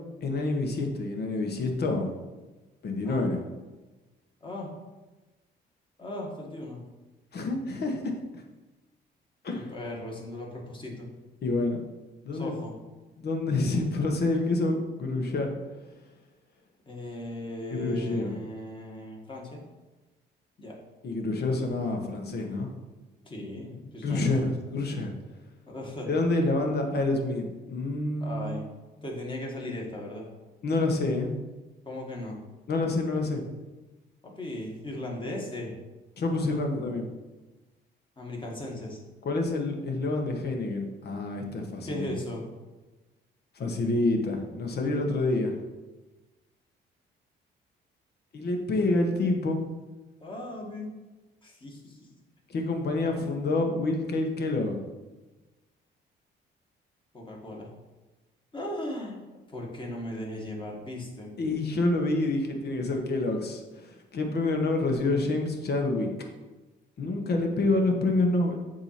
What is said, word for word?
en año bisiesto, y en año bisiesto, veintinueve. Ah, ah, treinta y uno. Perro, haciendo a propósito. Y bueno, ¿dónde, ¿dónde se procede el queso Gruyère? Eh, Gruyère. Francia. Ya. Y Gruyère sonaba francés, ¿no? Sí. Gruyère, Gruyère. ¿De dónde es la banda Aerosmith? Mm. Ay, te tenía que salir esta, ¿verdad? No lo sé, ¿eh? ¿Cómo que no? No lo sé, no lo sé. Papi, irlandés. Yo puse Irlanda también. Americanenses. ¿Cuál es el eslogan de Heineken? Ah, esta es fácil. ¿Qué es eso? Facilita. Nos salió el otro día. Y le pega el tipo. Ah, bien. ¿Qué compañía fundó Will Kate Kellogg? Coca-Cola. ¿Por qué no me dejé llevar? ¿Viste? Y yo lo vi y dije, tiene que ser Kellogg's. ¿Qué premio Nobel recibió James Chadwick? Nunca le pego a los premios Nobel.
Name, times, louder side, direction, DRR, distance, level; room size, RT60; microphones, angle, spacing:
voice 1, 0.2-2.1 2.8-3.4 7.3-8.4 9.4-9.6 11.4-11.8 12.2-12.5 13.2-15.5 17.7-18.4 21.0-22.7 24.0-25.1 26.1-28.6 30.6-31.3 32.7-33.4 36.2-37.1 39.2-42.2 43.6-45.5 48.3-49.6 52.5-54.8 61.4-66.1 67.0-68.6, left 2 dB, 55° left, 2 dB, 1.3 m, -27 dB
voice 2, 4.4-4.7 6.0-6.9 9.5-11.1 12.3-12.7 16.9-19.6 20.6-20.7 23.2-24.4 25.7-26.1 28.2-28.6 29.0-30.3 31.8-32.4 34.2-35.7 36.4-36.6 38.2-39.0 41.8-42.4 50.2-50.9 51.4-52.1 57.1-57.7 58.5-59.2 59.5-61.3, left 1 dB, 25° left, -2 dB, 1.8 m, -37 dB
7.7 x 2.9 x 5.9 m, 1.2 s
cardioid pair, 90°, 20 cm